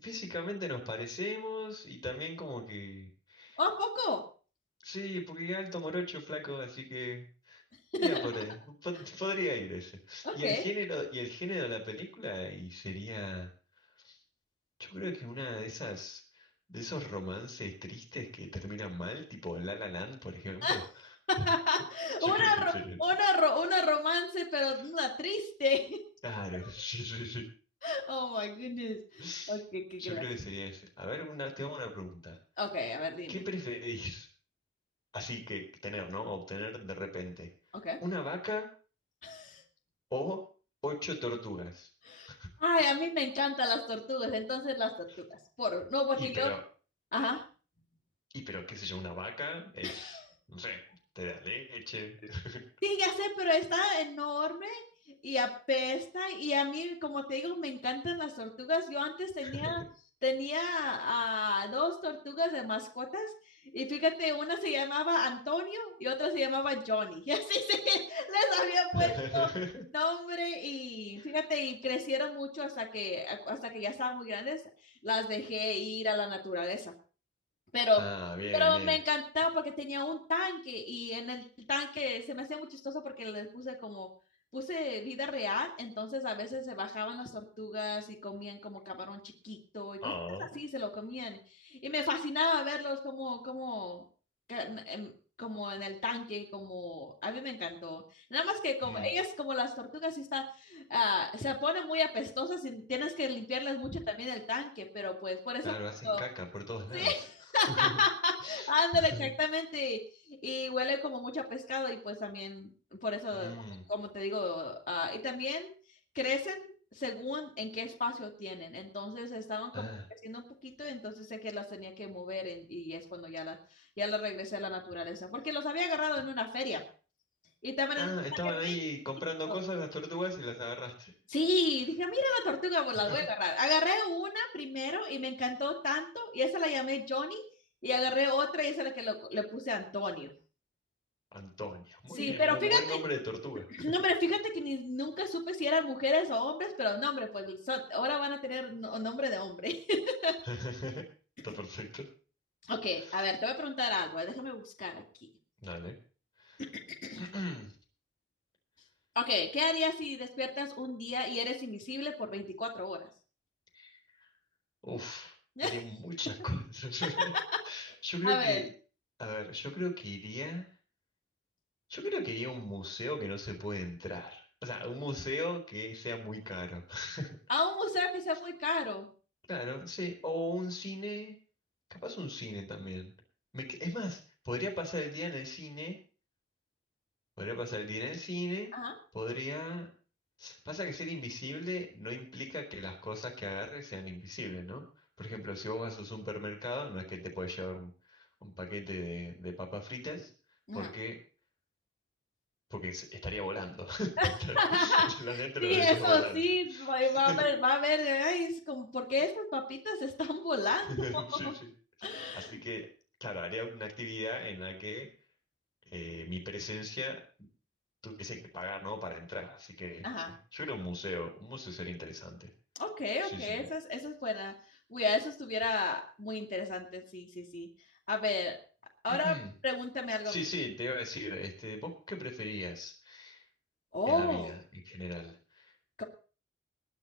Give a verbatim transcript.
físicamente nos parecemos y también como que ¡Oh, poco! sí, porque alto morocho, flaco, así que iba por ahí, pod- podría ir ese. Y el Ok. género, y el género de la película, y sería, yo creo que una de esas, de esos romances tristes que terminan mal, tipo La La Land, por ejemplo. Yo creo Una, que ro- sería. una, ro- una romance, pero una triste. Claro, sí, sí, sí. Oh my goodness. Ok, qué Yo creo que gracioso. sería ese. A ver, una, te hago una pregunta. Ok, a ver, ¿Qué dime. preferís? Así que tener, ¿no? Obtener de repente. Ok. ¿Una vaca o ocho tortugas? Ay, a mí me encantan las tortugas, entonces las tortugas. Por, no, Y porque yo, pero, ajá. y pero, qué sé yo, una vaca es, no sé, te da leche. Sí, ya sé, pero está enorme y apesta y a mí, como te digo, me encantan las tortugas. Yo antes tenía, tenía ah, dos tortugas de mascotas y fíjate, una se llamaba Antonio y otra se llamaba Johnny. Y así sí, les había puesto nombre y fíjate, y crecieron mucho hasta que, hasta que ya estaban muy grandes, las dejé ir a la naturaleza. Pero, Ah, bien, pero me bien. encantaba porque tenía un tanque y en el tanque se me hacía muy chistoso porque les puse como, puse vida real, entonces a veces se bajaban las tortugas y comían como camarón chiquito y cosas Oh, así, se lo comían. Y me fascinaba verlos como, como, ca- em, como en el tanque, como, a mí me encantó. Nada más que como, mm, ellas como las tortugas sí está, ah, se ponen muy apestosas y tienes que limpiarles mucho también el tanque, pero pues por eso claro, hacen cuando... caca por todos Sí, lados. ándale, exactamente. Y huele como mucho a pescado y pues también, por eso, como, Mm, como te digo, ah, y también crecen según en qué espacio tienen. Entonces estaban como ah, creciendo un poquito, entonces sé que las tenía que mover en- y es cuando ya las ya las regresé a la naturaleza, porque los había agarrado en una feria y estaban en un ah, estaban paquete ahí comprando chiquito. cosas las tortugas y las agarraste. Sí, dije, mira la tortuga, pues la voy a agarrar. Agarré una primero y me encantó tanto y esa la llamé Johnny y agarré otra y esa es la que lo- le puse Antonio. Antonio, muy Sí, bien, pero bu- buen fíjate, nombre de tortuga. no, hombre, fíjate que ni, nunca supe si eran mujeres o hombres, pero no, hombre, pues son- ahora van a tener no- nombre de hombre. Está perfecto. Ok, a ver, te voy a preguntar algo, déjame buscar aquí. Dale. Ok, ¿qué harías si despiertas un día y eres invisible por veinticuatro horas? Uf, haría muchas cosas. Yo A creo ver, que, a ver, yo creo que iría, yo creo que iría a un museo que no se puede entrar. O sea, un museo que sea muy caro. a un museo que sea muy caro. Claro, sí, o un cine, capaz un cine también. Me que- es más, podría pasar el día en el cine, podría pasar el día en el cine, Ajá. podría... Pasa que ser invisible no implica que las cosas que agarres sean invisibles, ¿no? Por ejemplo, si vos vas a un supermercado, no es que te puedes llevar un, un paquete de, de papas fritas, Ajá. porque, porque es- estaría volando. Lo adentro Sí, debería eso volar. sí, va va a ver, va a ver, ay, es como, ¿por qué estas papitas están volando? Sí, sí. Así que, claro, haría una actividad en la que eh, mi presencia tuviese que pagar, ¿no? Para entrar. Así que, sí. Ajá. Yo creo un museo, un museo sería interesante. Ok, ok, Sí, sí, sí. esa es, esa es buena. Uy, eso estuviera muy interesante, sí, sí, sí. A ver, ahora pregúntame algo a Sí, mí. sí, te iba a decir, este, ¿vos qué preferías en la Oh, vida en general?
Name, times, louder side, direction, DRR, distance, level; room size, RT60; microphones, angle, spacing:
voice 1, 0.0-3.6 4.8-7.6 7.9-13.5 14.0-14.2 14.8-20.8 21.4-21.5 22.2-23.0 24.7-24.8 26.2-27.5 29.2-29.6 30.0-32.4 33.3-34.3 35.1-37.5 38.0-38.7 40.1-40.4 40.8-41.9 42.3-42.5 46.2-46.6 48.3-50.2 50.5-52.6 59.4-59.8 68.9-69.8 71.2-71.4 78.0-78.9 90.0-90.5 98.8-99.1 105.6-107.2 107.5-108.0 108.4-109.3 113.3-113.8 119.7-120.1 128.0-131.1 133.1-133.2 141.3-143.6 150.4-151.0 151.4-152.1 153.0-153.3 155.6-155.9 156.4-156.6 157.2-157.7 163.7-164.3 164.8-165.4 165.6-167.3 167.6-168.7 169.2-170.7 171.9-177.4 179.5-181.4 181.9-183.1 183.5-184.2 184.4-186.0 187.4-188.7 189.1-189.9 190.4-194.8 195.2-200.3 200.7-201.2 202.7-204.1 204.4-206.4 206.7-207.4 210.8-211.7 212.0-212.9 213.2-215.1 215.9-217.5 218.0-222.5 223.2-223.7 229.1-229.5 230.2-233.4 234.1-235.7, left 1 dB, 25° left, 4 dB, 4.1 m, -39 dB
voice 2, 3.6-4.2 8.0-8.3 10.2-10.6 20.6-20.8 21.3-22.7 23.0-26.0 27.8-30.2 32.6-33.3 37.7-38.0 39.2-39.6 42.0-42.3 42.6-46.5 47.1-47.4 49.8-50.2 52.8-54.8 55.2-59.8 60.2-63.3 63.7-69.5 69.9-74.6 75.0-76.9 77.7-78.0 78.5-84.1 84.5-90.0 90.5-91.4 91.6-94.0 94.5-95.1 95.4-98.0 98.3-105.7 106.0-106.2 106.9-110.0 110.4-113.5 113.9-115.7 116.2-116.7 117.0-119.9 120.2-123.6 124.0-126.8 127.6-128.1 128.4-128.8 129.5-129.6 131.3-137.4 137.8-140.3 142.2-143.0 143.7-150.3 152.7-155.0 157.0-157.3 159.2-163.0 165.6-165.8 167.2-167.3 167.9-168.0 168.2-168.6 177.5-179.1 188.7-188.9 200.7-200.9 204.2-204.3 204.5-205.1 205.6-211.5 212.0-212.6 220.0-220.3 222.8-224.5 224.9-227.7 228.1-228.6 229.0-229.3 229.6-230.4 233.9-234.5 236.0-236.1, left 3 dB, 45° left, 1 dB, 2.4 m, -32 dB
21.5 x 9.2 x 4.2 m, 0.38 s
head